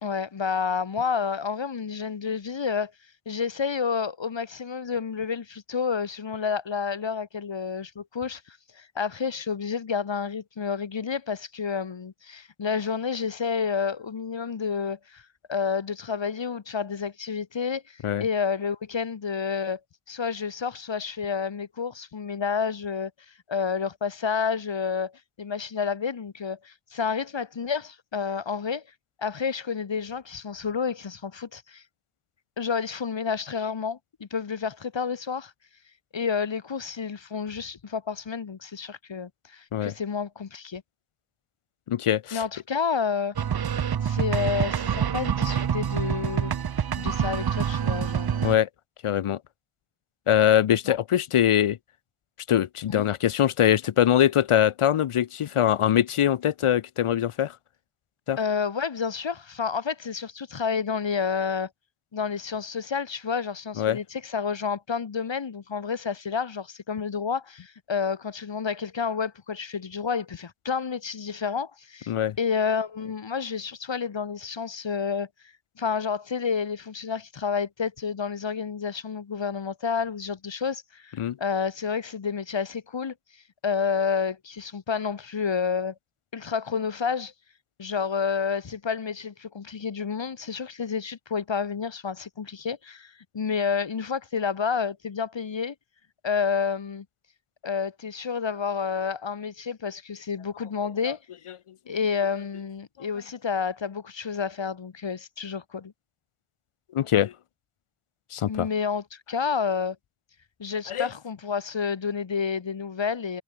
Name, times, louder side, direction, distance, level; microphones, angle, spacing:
voice 1, 0.0-2.9 3.3-15.2 15.5-19.8 20.1-23.1 23.5-25.1 25.4-28.8 29.2-31.8 32.6-35.5 36.1-40.8 42.3-43.4 44.0-46.6 47.0-48.5 50.8-51.0 52.9-53.1 58.4-61.7 62.1-72.1 72.4-75.3 75.8-83.1 83.6-85.9 86.3-87.3 87.8-95.7 96.2-97.0 97.6-101.2 101.9-105.9 108.5-110.0 110.6-113.4, left 6 dB, 60° left, 4.7 m, -29 dB
voice 2, 41.9-42.4 48.4-48.7 49.0-49.4 50.3-51.8 52.5-57.5 58.3-58.4 63.8-64.0 72.1-72.4 81.2-81.4 106.9-107.3 108.3-108.7 110.9-111.1, left 10 dB, 90° left, 2.8 m, -22 dB
sound 1, 43.4-48.6, right 8 dB, 50° right, 1.0 m, -26 dB
supercardioid pair, 40°, 49 cm